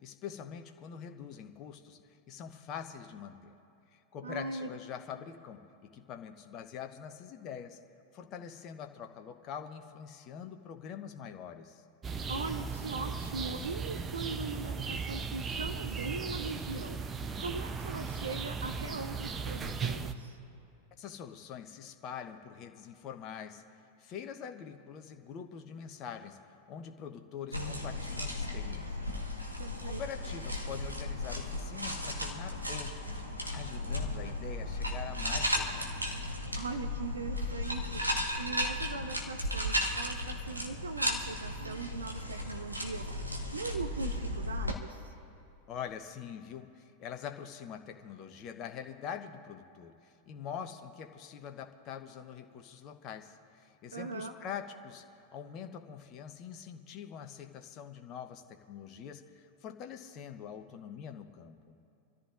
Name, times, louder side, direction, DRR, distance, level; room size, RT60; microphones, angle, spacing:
voice 1, 0.0-3.5 3.9-7.8 8.1-11.8 21.0-23.6 24.0-26.4 26.7-29.0 29.4-33.2 33.5-36.1 45.7-61.7, left 8 dB, 35° left, 7 dB, 0.8 m, -44 dB
voice 2, 4.2-4.7 12.3-17.0 17.4-20.4 29.6-30.0 36.6-43.1 43.5-45.1 53.9-54.3, right 4 dB, 70° right, 7 dB, 0.7 m, -40 dB
sound 1, 12.0-20.1, right 5 dB, 20° right, 0.7 m, -37 dB
sound 2, 27.5-44.7, left 1 dB, 85° right, 1.4 m, -35 dB
27.0 x 13.5 x 2.6 m, 2.7 s
figure-of-eight pair, 90°, 0 cm